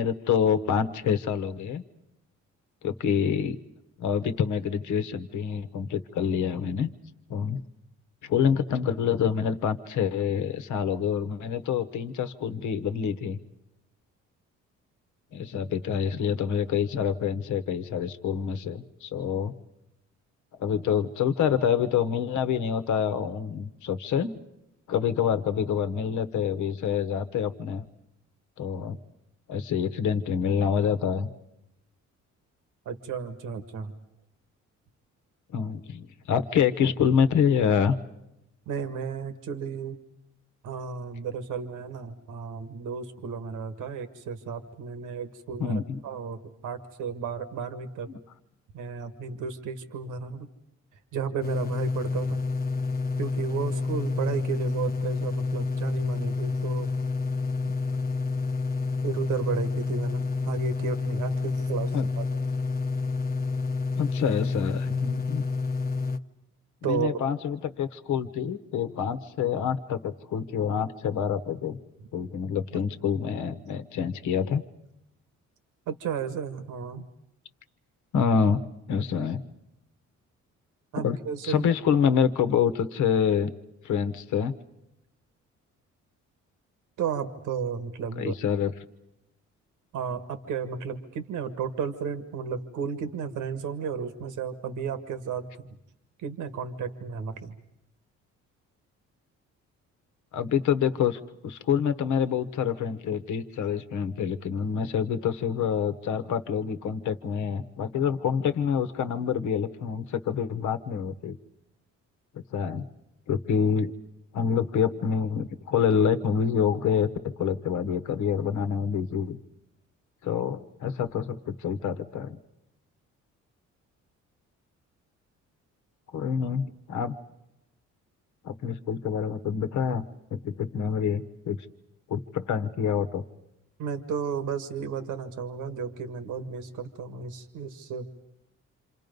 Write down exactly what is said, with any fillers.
तो पाँच छः साल हो गए, क्योंकि अभी तो मैं ग्रेजुएशन भी कंप्लीट कर लिया है मैंने। स्कूलिंग खत्म कर लो तो मैंने पाँच छः साल हो गए, और मैंने तो तीन चार स्कूल भी बदली थी, ऐसा भी था। इसलिए तो मेरे कई सारे फ्रेंड्स है कई सारे स्कूल में से। सो अभी तो चलता रहता है, अभी तो मिलना भी नहीं होता है सबसे, कभी कभार कभी कभार मिल लेते हैं, अभी से जाते अपने तो ऐसे एक्सीडेंटली मिलना हो जाता है। अच्छा अच्छा अच्छा। आपके एक स्कूल में थे या? नहीं, मैं एक्चुअली दरअसल मैं ना आ, दो स्कूलों में रहा था। एक से सात में मैं एक स्कूल में रहा था, और आठ से बारह बारहवीं तक मैं अपनी दूसरी स्कूल में रहा, जहाँ पे मेरा भाई पढ़ता था। क्योंकि वो स्कूल पढ़ाई के लिए बहुत पैसा मतलब जानी मानी थी, तो फिर उधर पढ़ाई की थी मैंने आगे की अपनी आठवीं क्लास तक। अच्छा ऐसा है। तो मैंने पांचवी तक एक स्कूल थी, फिर पाँच से आठ तक एक स्कूल थी, और आठ से बारह तक एक स्कूल थी, मतलब तीन स्कूल में मैं चेंज किया था। अच्छा ऐसा है। हाँ हाँ ऐसा है। और आपके वैसे सभी स्कूल में मेरे को बहुत अच्छे फ्रेंड्स थे, तो आप अ, मतलब कई सारे। अ, आपके मतलब कितने टोटल फ्रेंड मतलब कुल कितने फ्रेंड्स होंगे, और उसमें से आप- अभी आपके साथ कितने कांटेक्ट में हैं, मतलब? अभी तो देखो स्कूल में तो मेरे बहुत सारे फ्रेंड थे, तीस चालीस फ्रेंड थे, लेकिन उनमें से अभी तो सिर्फ अ, चार पांच लोग ही कांटेक्ट में हैं। बाकी सब कांटेक्ट में है, उसका नंबर भी है, लेकिन उनसे कभी बात नहीं होती, ऐसा है। क्योंकि हम लोग भी अपनी कॉलेज लाइफ में बिजी हो गए थे, कॉलेज के बाद ये करियर बनाने में बिजी, तो ऐसा तो सब कुछ चलता रहता है। कोई नहीं, आप अपने स्कूल के बारे में कुछ बताया, ऐसी कुछ मेमोरी कुछ उटपटांग किया हो तो? मैं तो बस यही बताना चाहूँगा, जो कि मैं बहुत मिस करता हूँ इस इस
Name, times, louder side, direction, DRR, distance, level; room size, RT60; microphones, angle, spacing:
voice 1, 0.0-1.8 2.8-3.6 4.0-6.9 7.3-7.6 8.2-13.4 15.3-19.5 20.6-24.4 24.9-27.8 28.6-29.0 29.5-31.3 35.5-38.0 45.6-46.0 48.1-48.2 61.9-62.1 63.9-65.5 66.8-71.8 72.1-74.6 78.1-79.4 81.0-81.2 81.4-83.5 83.8-84.6 88.2-88.7 100.3-111.4 112.5-112.9 113.3-113.9 114.3-117.1 117.4-119.4 120.2-122.4 126.1-127.1 128.4-130.0 130.3-131.6 132.1-133.2, left 7 dB, 75° left, 11 dB, 1.3 m, -27 dB
voice 2, 32.9-33.9 38.7-40.0 40.6-48.1 48.7-50.5 51.1-52.4 53.2-56.9 57.6-57.7 59.0-62.3 66.8-67.2 72.0-72.1 72.7-72.8 75.9-77.1 80.9-81.7 87.0-88.4 89.9-95.7 96.2-97.5 133.8-138.1, right 6 dB, 85° right, 10 dB, 1.7 m, -33 dB
sound 1, 51.4-66.2, left 4 dB, 30° left, 0.9 m, -29 dB
27.5 x 27.5 x 5.4 m, 0.84 s
cardioid pair, 90°, 30 cm